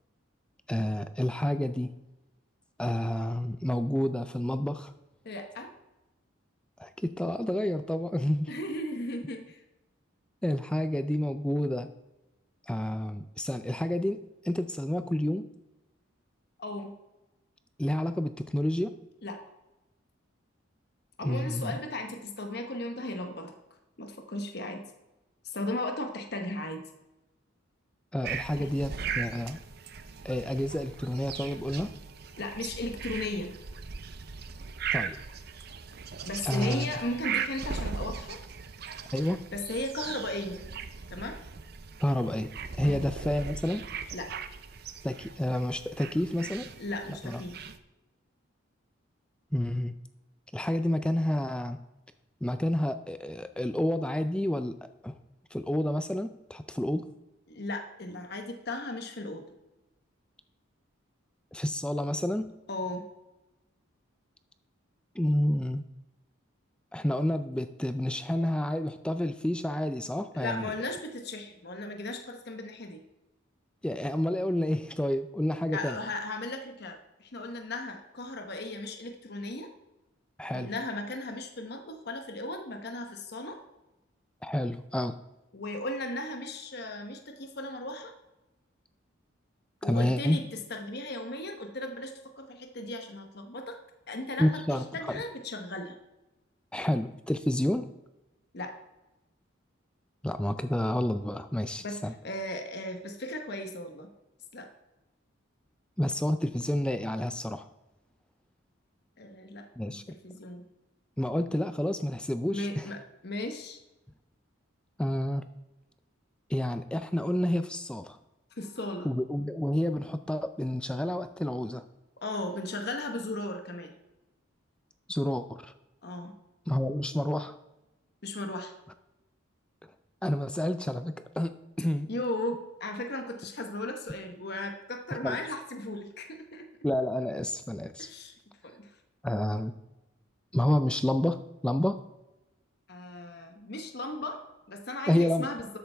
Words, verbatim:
آه الحاجة دي آه موجودة في المطبخ؟ لا. أكيد طبعا اتغير طبعا. الحاجة دي موجودة. آه استنى، الحاجة دي أنت بتستخدمها كل يوم؟ او. ليها علاقة بالتكنولوجيا؟ لا. عموما السؤال مم. بتاع انت بتستخدميها كل يوم ده هيلخبطك، ما تفكرش فيه عادي. استخدمها وقت ما بتحتاجها عادي. آه الحاجة ديت آه آه، أجهزة إلكترونية طيب قلنا؟ لا مش الكترونيه. طيب. بس آه هي ممكن اديك انت عشان ابقى واضحه. أيوه. بس هي كهربائيه. تمام. كهربائية، هي دفاية مثلا؟ لا. تكي... آه مش تكييف مثلا؟ لا مش لا لا. تكييف. مم. الحاجة دي مكانها مكانها آه، الأوض عادي ولا في الأوضة مثلا تحط في الأوضة؟ لا العادي بتاعها مش في الاوضه. في الصالة مثلا؟ اه. مم. احنا قلنا بت... بنشحنها عادي، بنحطها في الفيشة عادي صح؟ لا ما يعني قلناش بتتشحن، ما قلنا ما جيناش خالص جنب الناحيه دي. يعني امال ايه قلنا ايه؟ طيب قلنا حاجة ه- تانية. هعمل لك ريكاب. احنا قلنا انها كهربائيه مش الكترونيه، حلو. وانها مكانها مش في المطبخ ولا في الاوض، مكانها في الصاله. حلو اه. وقلنا انها مش مش تكييف ولا مروحه. وقلت لي تمام. بتستخدميها يوميا، قلت لك بلاش تفكر في الحته دي عشان هتلخبطك، انت مش لما شرط خلاص. بتحتاجها بتشغلها. حلو، تلفزيون؟ لا. لا، ما كده غلط بقى، ماشي بس استنى. آه آه بس فكره كويسه والله، بس لا. بس هو التلفزيون لايق عليها الصراحة. آه لا مش ماشي. تلفزيون. ما قلت لا خلاص ما تحسبوش. م- م- ماشي. آه يعني احنا قلنا هي في الصالة في الصاله. وب- وب- وهي بنحطها بنشغلها وقت العوزة. اه بنشغلها بزرار كمان. زرار. اه. ما هو مش مروحة. مش مروحه. انا ما سألتش على فكرة. يوه على فكره ما كنتش حاسبهولك سؤال، وهتكتر معاك خلاص. هحسبهولك. لا لا، انا اسف انا اسف. اتفضل. آه ما هو مش لمبة لمبة؟ آه مش لمبه، بس انا عايزه هي اسمها لمبة. بالظبط.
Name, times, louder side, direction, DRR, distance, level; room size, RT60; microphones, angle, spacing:
voice 1, 0.7-2.0 2.8-4.9 6.8-8.5 10.4-11.9 12.7-14.2 14.4-15.5 17.8-19.0 21.2-21.8 28.1-29.6 30.2-31.9 34.9-35.2 36.5-36.9 39.1-39.5 42.0-43.9 45.0-46.7 47.1-47.4 49.5-50.0 50.5-51.8 52.4-55.1 55.5-57.0 61.5-62.5 65.2-65.9 66.9-70.7 73.8-76.0 80.4-80.7 84.4-85.2 89.8-90.4 94.4-95.2 96.7-97.9 100.2-102.1 106.0-107.7 109.8-110.2 111.2-112.9 115.0-115.5 116.5-118.2 119.0-121.8 125.1-125.7 126.7-127.6 130.2-132.1 135.2-135.4 136.8-138.1 139.2-139.7 140.5-142.0 145.1-145.5, left 1 dB, 5° left, 10 dB, 0.3 m, -29 dB
voice 2, 5.2-5.7 8.5-9.6 16.6-16.9 19.2-19.4 21.2-23.5 24.0-24.8 25.4-26.8 28.6-28.7 32.4-33.5 36.2-38.4 39.5-40.6 41.1-41.4 42.8-43.1 44.1-44.3 46.8-47.7 57.5-59.4 62.7-63.0 70.3-73.0 75.7-79.7 80.5-83.6 85.5-88.1 89.8-93.8 94.1-95.9 98.5-98.7 101.8-104.1 104.5-104.7 109.2-110.6 112.4-113.0 113.2-113.8 118.6-119.1 122.2-123.9 126.0-126.3 128.2-128.7 132.1-136.7 138.0-138.3 138.6-138.9 142.9-144.4 144.7-145.7, left 1 dB, 50° left, 4 dB, 1.0 m, -36 dB
sound 1, 28.2-47.8, right 6 dB, 50° right, 0.6 m, -39 dB
12.5 x 8.6 x 3.4 m, 0.99 s
head